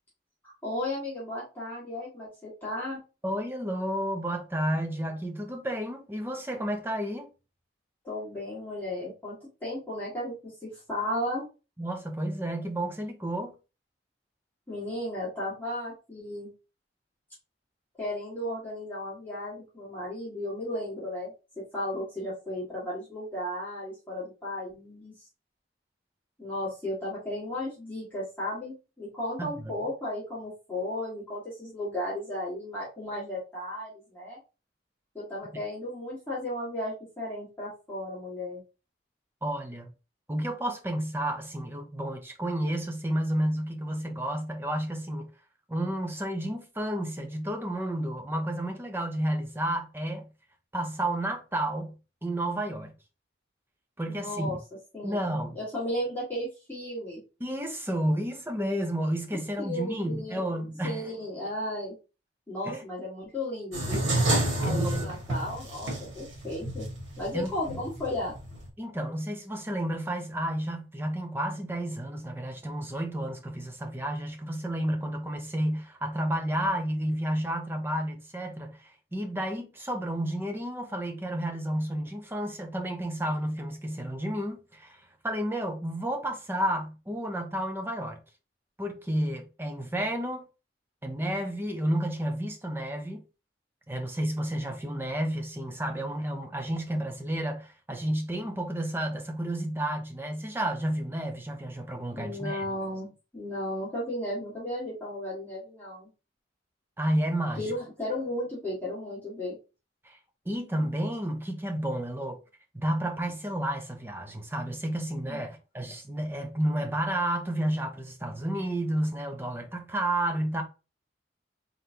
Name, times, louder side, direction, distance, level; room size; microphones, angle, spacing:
voice 1, 0.6-3.0 8.0-11.5 14.7-16.5 18.0-25.1 26.4-34.4 35.1-38.6 54.1-54.6 54.9-55.2 55.5-57.2 59.6-60.4 60.8-62.0 62.5-64.1 64.6-66.9 67.2-68.3 102.1-106.1 107.5-109.6 110.8-110.9 115.3-115.4, left 1 dB, 10° left, 2.0 m, -34 dB
voice 2, 3.2-7.3 11.8-13.5 29.4-29.7 39.4-39.9 40.3-45.3 45.7-50.3 50.7-51.9 52.2-52.9 54.0-54.6 55.0-55.6 57.4-61.0 62.6-62.8 64.7-65.2 67.3-67.5 68.8-88.2 88.8-90.4 91.0-93.2 93.9-102.7 107.0-107.7 110.0-110.2 110.5-112.4 112.7-120.6, right 1 dB, 10° right, 0.6 m, -31 dB
sound 1, 63.7-68.7, right 1 dB, 80° right, 1.8 m, -30 dB
4.0 x 3.6 x 2.8 m
head